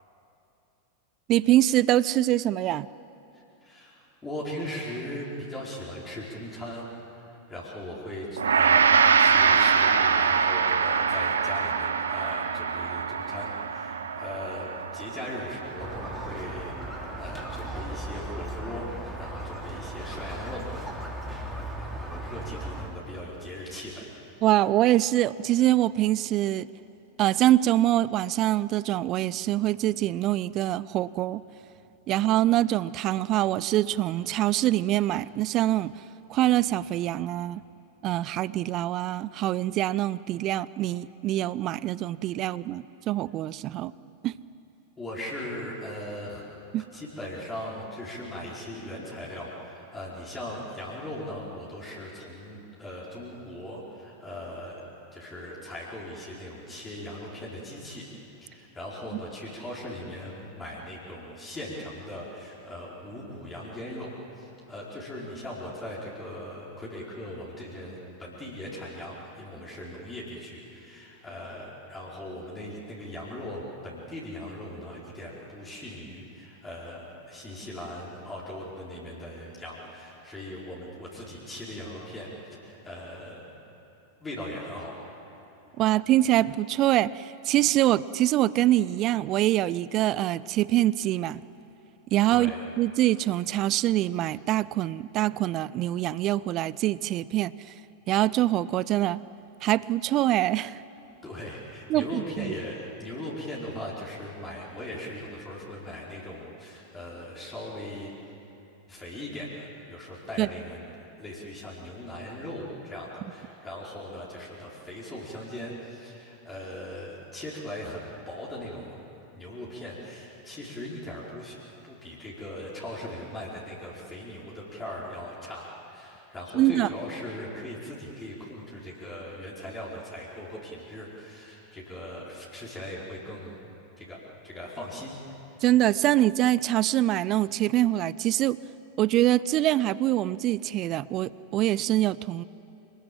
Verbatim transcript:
你平时都吃些什么呀？我平时比较喜欢吃中餐，然后我会呃买一些食物，然后这个在家里面呃准备中餐。呃，节假日的时候我可能会呃准备一些火锅，然后准备一些涮羊肉，热气腾腾的，比较有节日气氛。哇，我也是。其实我平时，呃，像周末晚上这种，我也是会自己弄一个火锅。然后那种汤的话，我是从超市里面买，那像那种快乐小肥羊啊，呃，海底捞啊，好人家那种底料，你你有买那种底料吗？做火锅的时候？我是呃，基本上只是买一些原材料。呃，你像羊肉呢，我都是从呃中国呃，就是采购一些那种切羊肉片的机器，然后呢去超市里面买那种现成的呃无骨羊腌肉。呃，就是你像我在这个魁北克，我们这边本地也产羊，因为我们是农业地区。呃，然后我们那那个羊肉，本地的羊肉呢，一点不逊于呃新西兰、澳洲的那边的羊，所以我们我自己切的羊肉片，呃，味道也很好。哇，听起来不错诶。其实我其实我跟你一样，我也有一个呃切片机嘛，然后对，是自己从超市里买大捆大捆的牛羊肉回来自己切片，然后做火锅真的还不错诶。对，牛肉片也牛肉片的话，就是买我也是有的时候会买那种呃稍微肥一点的，有时候带那对，个类似于像牛腩肉这样的，然后呢就是它肥瘦相间，呃切出来很薄的那种牛肉片，其实一点儿不是不比这个超市里卖的那个肥牛的片儿要差。然后真的。最主要是可以自己可以控制这个原材料的采购和品质，这个吃起来也会更这个这个放心。真的，像你在超市买那种切片回来，其实我觉得质量还不如我们自己切的。我我也深有同。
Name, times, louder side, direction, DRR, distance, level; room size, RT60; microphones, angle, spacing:
voice 1, 1.3-2.9 24.4-26.7 27.2-31.4 32.1-35.9 36.3-37.6 38.0-43.9 44.2-44.4 46.7-46.8 59.1-59.2 85.8-91.4 92.1-97.5 98.1-99.2 99.6-100.8 101.9-102.5 110.4-110.5 126.5-126.9 135.6-138.6 139.0-142.4, right 14 dB, 35° right, 20 dB, 0.5 m, -24 dB
voice 2, 3.3-6.9 7.5-20.7 21.2-21.4 21.7-24.1 42.4-42.5 45.0-46.5 46.9-54.8 55.1-58.1 58.4-83.5 84.2-85.0 92.3-92.6 101.2-108.1 108.9-119.0 119.3-121.6 121.8-133.6 134.0-134.2 134.4-135.2 135.5-135.6, left 1 dB, 15° left, -6 dB, 4.9 m, -39 dB
Gong, 8.4-17.8, right 6 dB, 70° right, 1.0 m, -24 dB
Squeak, 15.8-22.9, right 1 dB, 5° right, 3.1 m, -37 dB
27.5 x 20.0 x 7.7 m, 2.9 s
figure-of-eight pair, 90°, 0 cm